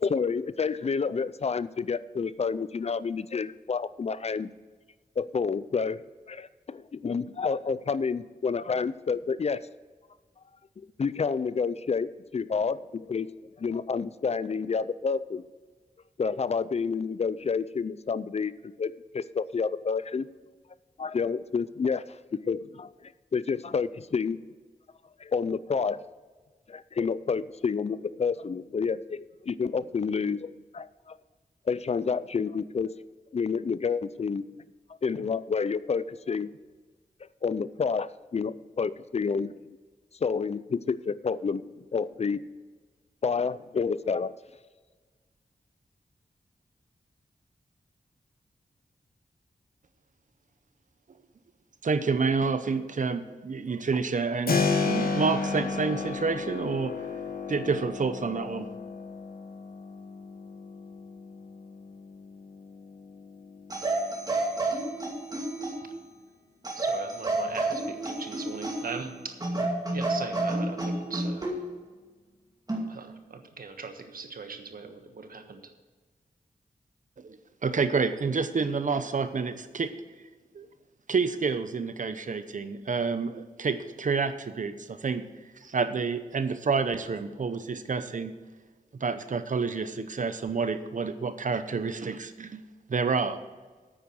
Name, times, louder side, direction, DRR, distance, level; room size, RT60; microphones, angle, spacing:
voice 1, 0.0-4.5 5.2-6.0 6.3-9.6 10.8-13.3 13.6-15.4 16.2-18.5 18.8-20.3 21.0-22.0 22.4-24.4 25.2-26.0 26.7-31.2 31.7-32.9 33.3-34.5 35.0-36.5 37.4-39.5 40.2-41.7 41.9-42.4 43.2-44.4, left 5 dB, 45° left, 17 dB, 0.4 m, -29 dB
voice 2, 51.8-56.9 57.5-58.7 77.2-79.9 80.5-80.7 81.1-85.2 85.6-88.3 89.0-92.6 92.9-93.4, right 4 dB, 60° right, 11 dB, 0.9 m, -29 dB
Keyboard (musical), 54.5-65.1, left 4 dB, 80° left, 1.2 m, -33 dB
sound 1, 63.7-66.0 66.6-69.0 69.4-71.6 72.7-72.9, right 2 dB, 25° right, 2.5 m, -30 dB
voice 3, 65.8-66.3 66.6-69.4 69.9-71.7 72.9-75.7, right 4 dB, 75° right, 6 dB, 1.3 m, -40 dB
9.4 x 8.9 x 6.2 m, 1.4 s
wide cardioid pair, 90°, 15 cm